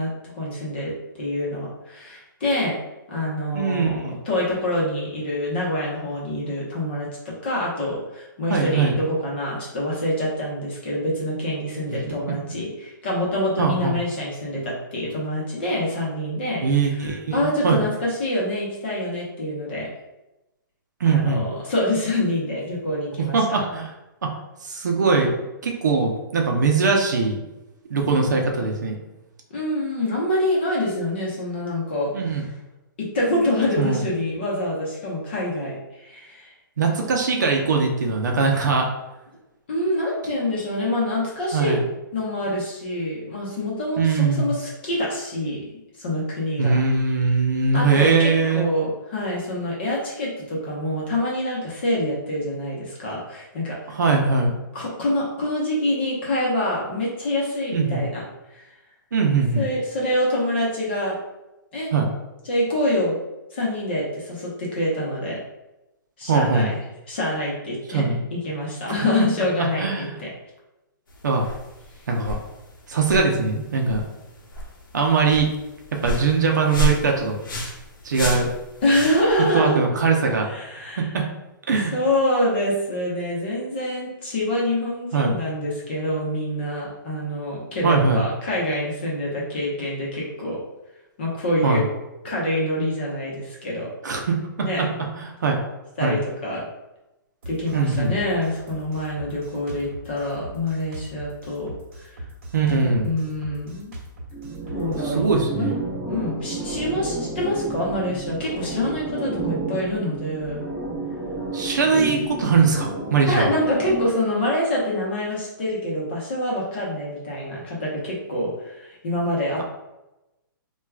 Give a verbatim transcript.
なとこに住んでるっていうので、あうの、ん。遠いところにいる名古屋の方にいる友達とか、あともう一人どはいはい。こかな、ちょっと忘れちゃったんですけど、別の県に住んでる友達がもともとはあはあ。みんなマレーシアに住んでたっていう友達で、さんにんで、えああ、え、ちょっとはい。懐かしいよね、行きたいよねっていうので、うんうん。あの、そうです、さんにんで旅行に行きました。あ、すごい。結構、なんか珍しい旅行のされ方ですね。うんうん、あんまりないですよね、そんななんか、うんうん。行ったことある場所その、にわざわざ、しかも海外。懐かしいから行こうねっていうのはなかなか、うん、なんて言うんでしょうね。まあ、懐かしはい。いのもあるし、まあ、そもともうとそもそもん。好きだし、その国うが。ーん、あと結へえ。構、はい、そのエアチケットとかもたまになんかセールやってるじゃないですか。なんか、はいはい。こ、この、この時期に買えばめっちゃ安いうん。みたいな。うん、うん、うん。それ、それを友達が、え、はい。じゃあ行こうよ。さんにんでって誘ってくれたので、しはあはあ。ゃあない。しゃあないって言って、そうなの。行きました。しょうがないって言って。あ、なんか、さすがですね。なんか、あんまり、やっぱ、純ジャパンのノリとはちょっと違う、フットワークの軽さが、そうですね。全然血は日本人はなんですけど、みんな、あの、けい。どはいはい。やっぱ海外に住んでた経験で結構、まあこういうはい。軽いノリじゃないですけど、ね、はい。したりはい。とかできましたうんね。この前の旅行で行ったら、マレーシアと、うん。うね、うん。ん、どうだすごいですね。ろう。うん、し知ります、知ってますかマレーシア。結構知らない方とかいっぱいいるので、知らないことあるんですかマレーシアは。ななんか結構そのマレーシアって名前は知ってるけど場所はわかんないみたいな方が結構今まであっあ、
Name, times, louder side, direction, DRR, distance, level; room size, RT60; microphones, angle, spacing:
voice 1, 0.0-2.7 3.1-4.0 4.3-16.6 17.3-19.9 21.0-23.6 29.5-32.4 33.0-36.5 39.7-41.7 42.1-45.6 46.0-46.8 47.7-53.8 54.7-58.2 58.5-58.6 59.5-61.2 61.7-61.9 62.5-63.2 63.5-65.4 66.2-66.8 67.1-70.3 78.8-79.8 80.5-81.0 81.9-90.6 91.2-91.8 92.2-93.9 94.7-94.9 96.0-96.6 97.5-101.7 102.0-102.2 102.8-103.9 104.7-105.8 106.1-110.7 113.3-119.6, left 1 dB, 30° left, -4 dB, 0.8 m, -26 dB
voice 2, 3.5-4.2 8.5-9.0 11.9-12.2 13.6-14.0 16.6-17.8 21.0-21.5 23.3-23.9 24.2-24.3 24.6-25.3 25.6-27.4 27.9-29.0 32.1-32.4 33.8-34.0 36.8-38.9 41.5-41.8 44.0-44.5 46.6-48.7 53.9-54.5 57.7-58.0 59.1-59.7 61.9-62.1 66.3-66.7 67.9-68.2 69.6-70.2 71.2-71.4 72.1-72.4 72.9-74.0 74.9-75.5 75.9-77.4 78.0-78.5 79.5-80.5 81.0-81.2 81.7-81.9 85.1-85.3 87.8-88.2 91.6-91.8 94.0-94.9 95.2-95.6 96.0-96.2 97.7-98.1 102.5-103.1 105.0-105.7 111.5-113.5, right 4 dB, 55° right, 1 dB, 0.6 m, -21 dB
sound 1, 71.1-79.5, equal, 65° left, 0.8 m, -31 dB
Drum kit, 97.4-105.4, right 1 dB, 40° right, 1.2 m, -40 dB
sea monster noises, 104.3-114.1, right 2 dB, 10° right, 0.8 m, -31 dB
4.4 x 2.3 x 2.3 m, 0.97 s
hypercardioid pair, 180°, 12 cm